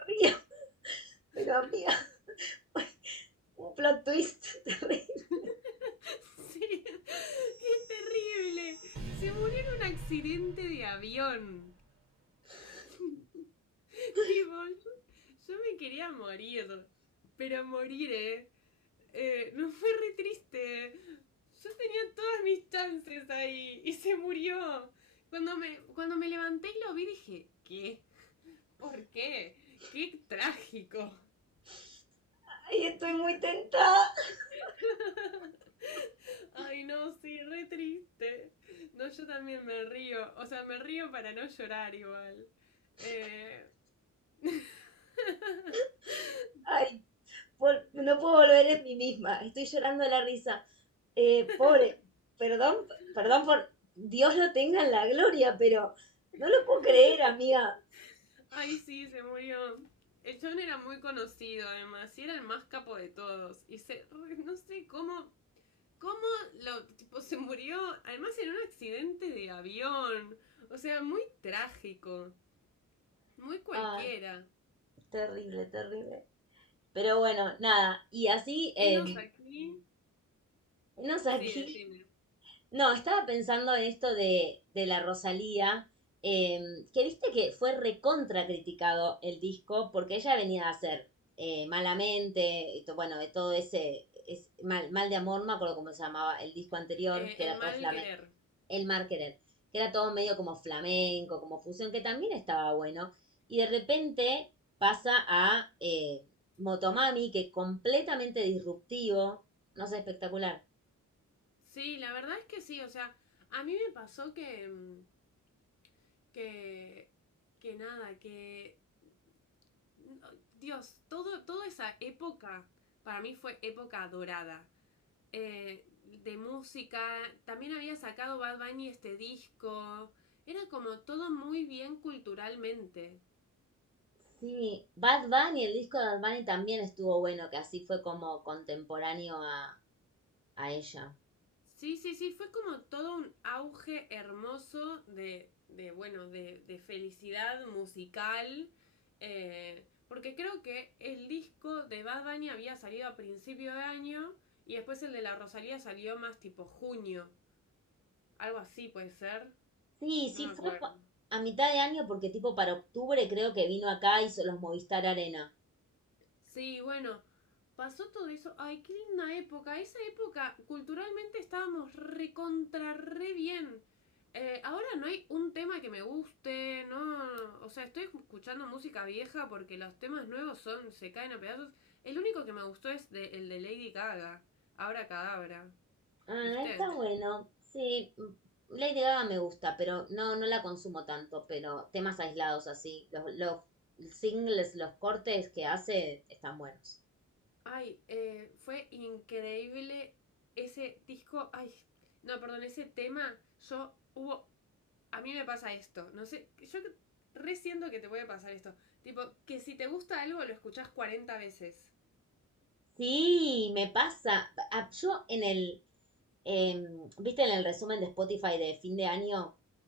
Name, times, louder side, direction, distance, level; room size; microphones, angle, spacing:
voice 1, 0.1-2.1 2.4-3.2 3.6-5.2 12.5-12.8 14.2-14.4 31.7-32.0 32.5-34.7 43.0-43.1 45.7-46.3 46.7-46.9 47.3-50.6 51.2-51.9 52.4-53.7 54.0-55.9 56.4-57.7 58.5-58.7 73.7-74.1 75.1-76.2 76.9-79.1 81.0-81.7 82.5-85.8 86.2-91.0 91.4-94.0 94.3-98.0 98.7-99.3 99.7-103.1 103.5-104.4 104.8-106.2 106.6-109.4 109.8-110.6 134.4-139.7 140.6-141.1 160.0-160.7 161.3-165.5 186.3-187.4 187.7-188.3 188.7-193.6 194.0-196.2 196.4-196.9 213.0-215.8 216.5-219.5, right 1 dB, 15° right, 0.5 m, -31 dB
voice 2, 5.3-11.7 12.5-13.5 13.9-16.9 17.4-18.4 19.1-21.2 21.5-31.3 33.1-33.2 34.5-42.5 43.0-43.7 44.4-45.8 46.1-46.6 51.5-51.7 53.0-53.1 56.3-56.5 56.9-57.1 57.9-59.9 60.2-65.3 66.0-72.3 73.4-74.5 78.8-79.8 81.4-82.0 97.1-98.3 111.7-113.1 113.5-115.0 116.3-117.1 117.6-118.7 119.0-119.1 120.0-122.7 123.0-124.7 125.3-130.1 130.5-133.2 141.8-148.7 149.2-149.8 150.1-154.3 154.7-157.3 158.4-159.5 160.3-161.0 166.5-167.2 167.8-173.8 174.3-184.4 184.8-185.7 186.4-186.9 197.7-200.1 200.6-201.8 202.2-204.4 205.1-206.9 207.3-208.8 209.0-211.8, left 6 dB, 60° left, 0.5 m, -40 dB
sound 1, 7.4-11.7, right 2 dB, 45° right, 0.8 m, -44 dB
2.9 x 2.3 x 3.1 m
wide cardioid pair, 120°, 32 cm